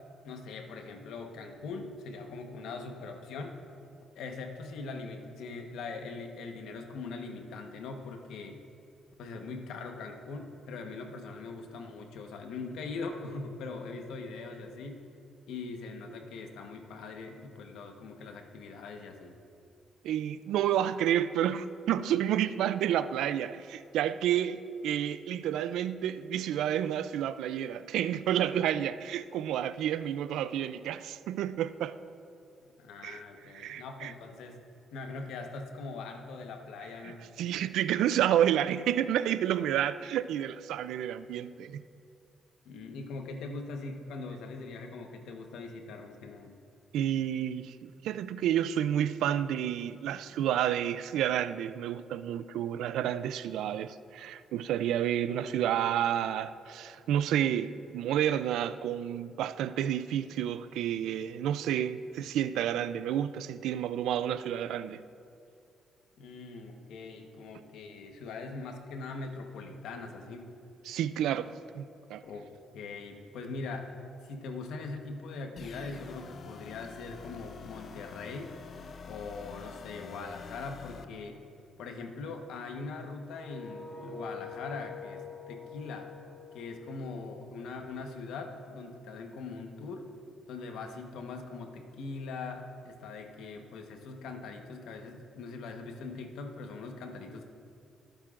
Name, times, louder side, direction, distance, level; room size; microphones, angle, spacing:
voice 1, 0.2-3.6 4.1-8.6 9.2-15.0 15.5-19.4 32.6-34.6 34.9-37.2 42.6-46.6 66.2-70.5 72.2-73.9 74.2-78.6 79.1-81.4 81.8-86.1 86.5-90.1 90.5-97.4, left 3 dB, 85° left, 1.1 m, -41 dB
voice 2, 20.0-32.0 33.0-33.2 33.5-34.1 37.4-41.8 46.9-65.0 70.9-72.2, right 10 dB, 85° right, 0.4 m, -30 dB
sound 1, 75.6-81.0, left 5 dB, 50° left, 0.6 m, -47 dB
sound 2, 83.3-88.1, left 5 dB, 35° left, 2.1 m, -46 dB
23.5 x 8.9 x 2.5 m
cardioid pair, 90°, 0 cm